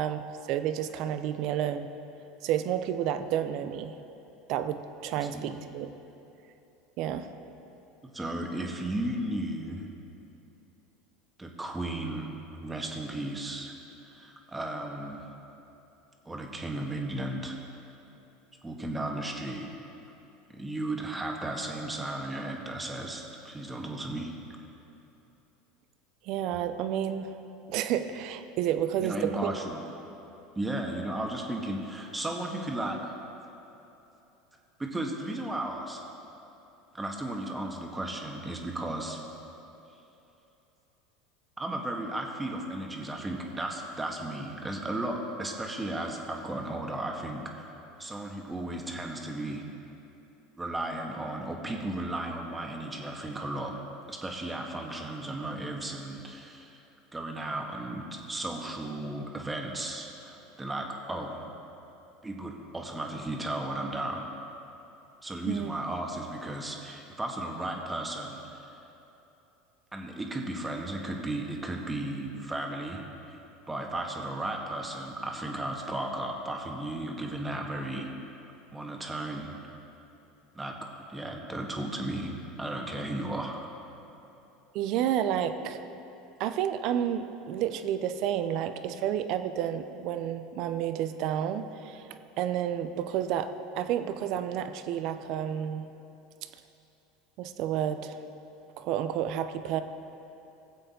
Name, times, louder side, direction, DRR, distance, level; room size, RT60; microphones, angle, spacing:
voice 1, 0.0-1.9 2.4-3.9 4.5-5.9 7.0-7.3 26.3-27.3 27.7-29.5 65.5-65.7 84.7-85.8 86.4-92.0 92.4-95.9 97.4-98.2 98.8-99.8, right 10 dB, 55° right, 10 dB, 0.7 m, -30 dB
voice 2, 5.2-5.6 8.0-9.9 11.4-13.7 14.0-15.3 16.3-17.6 18.6-19.7 20.5-24.3 29.0-29.8 30.6-33.1 34.8-36.0 36.9-39.2 41.6-47.7 48.0-49.6 50.6-53.8 54.1-56.8 57.1-61.5 62.2-64.3 65.2-68.7 69.9-73.4 73.7-78.1 78.4-79.5 80.6-80.8 81.1-83.8, right 1 dB, 15° right, 1 dB, 1.7 m, -35 dB
18.5 x 7.7 x 3.9 m, 2.9 s
hypercardioid pair, 80°, 0 cm